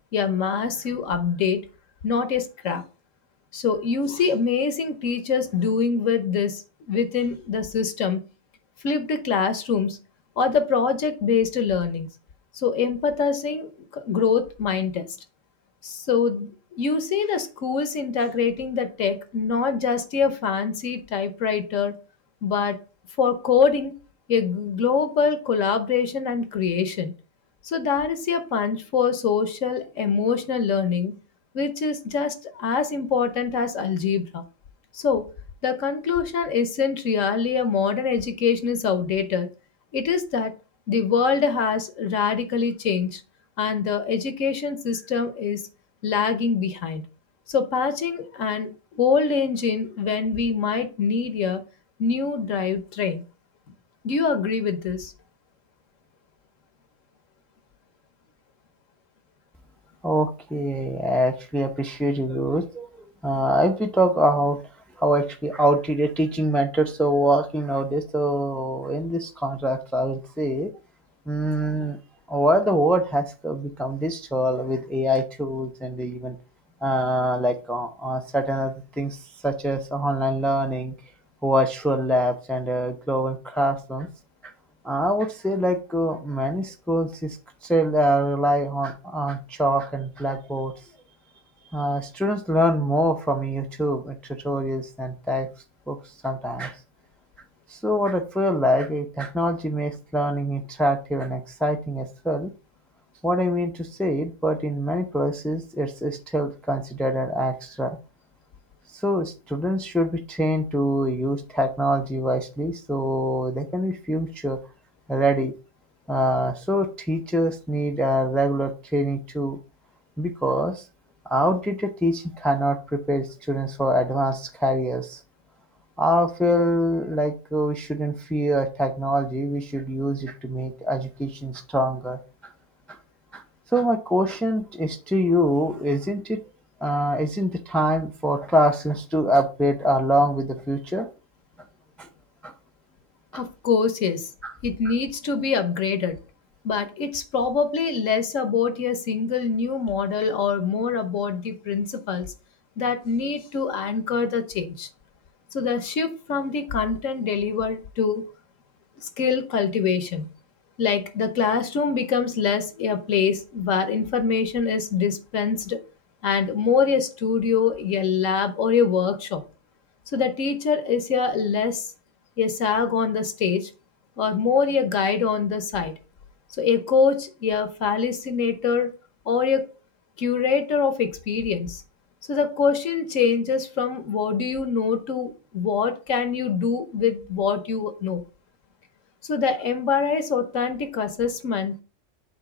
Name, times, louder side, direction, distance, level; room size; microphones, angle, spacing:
voice 1, 0.1-1.6 2.0-2.8 3.5-6.6 6.9-8.2 8.8-10.0 10.4-12.1 12.6-15.1 15.8-21.9 22.4-22.8 23.2-23.9 24.3-27.1 27.6-31.1 31.5-34.4 34.9-35.3 35.6-39.5 39.9-40.5 40.9-43.2 43.6-45.6 46.0-47.0 47.5-51.6 52.0-53.2 54.0-55.1 143.3-144.3 144.6-146.2 146.6-152.3 152.8-154.9 155.5-158.2 159.0-160.3 160.8-165.8 166.2-169.4 170.1-171.9 172.4-173.7 174.2-176.0 176.6-178.9 179.3-179.7 180.2-181.8 182.3-188.2 189.2-191.8, left 6 dB, 75° left, 1.3 m, -24 dB
voice 2, 60.0-62.9 63.2-64.6 65.0-70.7 71.3-72.0 72.3-76.4 76.8-79.2 79.4-81.0 81.4-84.1 84.4-84.5 84.8-87.4 87.6-90.7 91.7-95.5 95.9-96.0 96.2-96.8 97.7-102.5 103.2-108.0 108.9-114.6 115.1-115.5 116.1-119.6 120.2-120.9 121.3-125.2 126.0-132.5 133.3-133.4 133.7-136.4 136.8-141.1 142.0-142.1 142.4-142.5 143.3-143.4 144.4-144.5, equal, ahead, 0.3 m, -24 dB
7.9 x 2.8 x 6.0 m
omnidirectional pair, 1.3 m